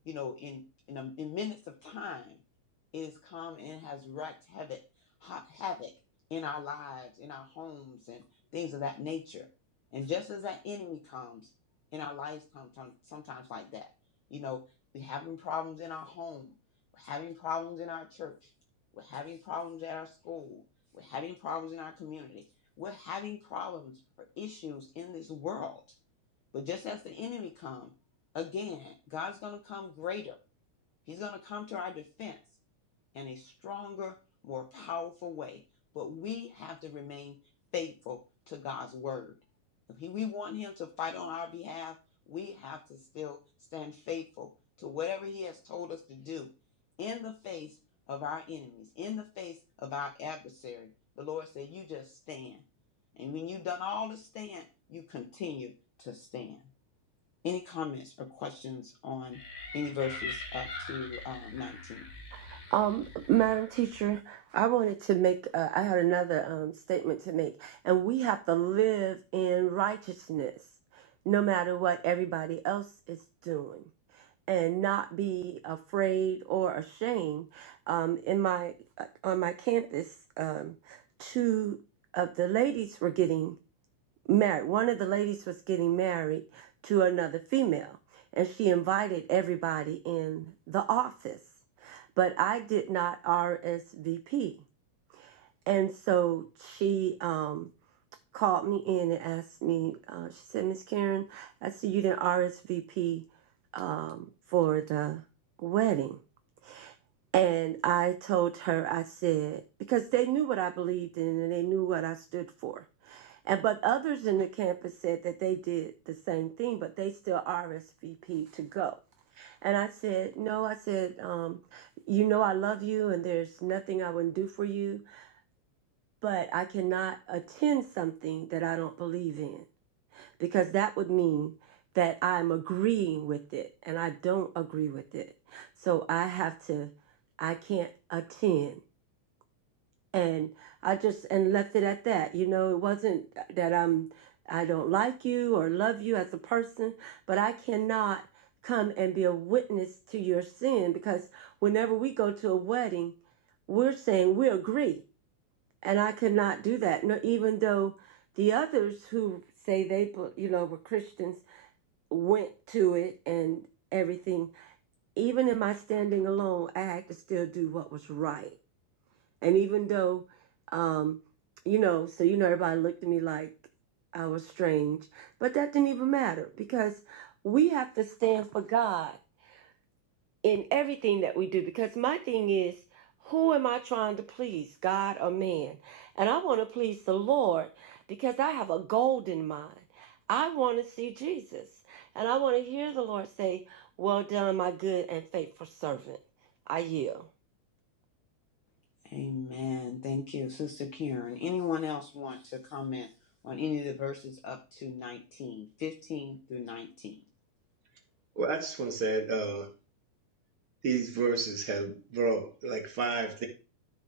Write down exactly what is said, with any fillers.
you know, in in, a, in minutes of time, is come and has wreaked havoc, havoc in our lives, in our homes, and things of that nature. And just as that enemy comes, in our lives come sometimes like that. You know, we're having problems in our home. We're having problems in our church. We're having problems at our school. We're having problems in our community. We're having problems or issues in this world. But just as the enemy comes, again, God's going to come greater. He's going to come to our defense in a stronger, more powerful way. But we have to remain faithful to God's word. If we want him to fight on our behalf, we have to still stand faithful to whatever he has told us to do in the face of our enemies, in the face of our adversary. The Lord said, you just stand. And when you've done all to stand, you continue to stand. Any comments or questions on any verses up to um, nineteen? Um, Madam Teacher, I wanted to make, uh, I had another um, statement to make. And we have to live in righteousness, no matter what everybody else is doing, and not be afraid or ashamed. Um, in my on my campus, um, two of the ladies were getting married. One of the ladies was getting married to another female, and she invited everybody in the office. But I did not R S V P. And so she um, called me in and asked me, uh, she said, Miss Karen, I see you didn't R S V P um, for the wedding. And I told her, I said, because they knew what I believed in and they knew what I stood for. And but others in the campus said that they did the same thing, but they still R S V P to go. And I said, no, I said, um, you know, I love you and there's nothing I wouldn't do for you, but I cannot attend something that I don't believe in, because that would mean that I'm agreeing with it and I don't agree with it. So I have to, I can't attend. And I just, and left it at that. You know, it wasn't that I'm, I don't like you or love you as a person, but I cannot come and be a witness to your sin, because whenever we go to a wedding, we're saying we agree. And I could not do that. No, even though the others who say they, you know, were Christians, went to it and everything, even in my standing alone, I had to still do what was right. And even though, um, you know, so, you know, everybody looked at me like I was strange, but that didn't even matter, because we have to stand for God in everything that we do. Because my thing is, who am I trying to please, God or man? And I want to please the Lord, because I have a goal in mind. I want to see Jesus. And I want to hear the Lord say, well done, my good and faithful servant. I yield. Amen. Thank you, Sister Karen. Anyone else want to comment on any of the verses up to nineteen, fifteen through nineteen? Well, I just want to say uh, these verses have brought like five things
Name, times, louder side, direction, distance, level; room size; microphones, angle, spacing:
voice 1, 0.1-2.4 2.9-4.8 5.2-5.9 6.3-8.2 8.5-9.5 9.9-11.5 11.9-13.9 14.3-14.6 14.9-16.5 16.9-18.5 18.9-20.6 20.9-22.4 22.8-25.8 26.5-27.9 28.3-30.4 31.1-32.4 33.1-34.1 34.4-35.6 35.9-37.4 37.7-38.2 38.5-39.3 39.9-42.0 42.3-43.4 43.7-44.5 44.8-46.5 47.0-47.8 48.1-50.9 51.2-52.6 53.2-55.7 56.0-56.6 57.4-59.4 59.7-62.1 199.0-203.1 203.4-207.2, left 7 dB, 90° left, 1.1 m, -38 dB
sound 1, 59.3-64.1, left 3 dB, 50° left, 2.4 m, -43 dB
voice 2, 62.3-70.5 70.9-73.8 74.1-81.8 82.1-83.5 84.3-91.4 91.8-94.6 95.1-95.4 95.7-97.7 98.3-103.2 103.7-105.2 105.6-106.2 106.6-106.9 107.3-119.0 119.4-125.3 126.2-129.6 130.1-131.5 131.9-136.9 137.4-138.8 140.1-148.2 148.6-153.1 153.7-155.0 155.8-161.7 162.1-163.6 163.9-164.7 165.2-168.5 169.4-170.2 170.7-171.2 171.7-173.5 174.1-179.2 179.4-179.7 180.4-196.2 196.7-197.3, right 12 dB, 85° right, 1.4 m, -29 dB
voice 3, 208.4-209.7 210.8-213.5, right 4 dB, 50° right, 1.9 m, -31 dB
13.0 x 5.3 x 3.3 m
omnidirectional pair, 3.3 m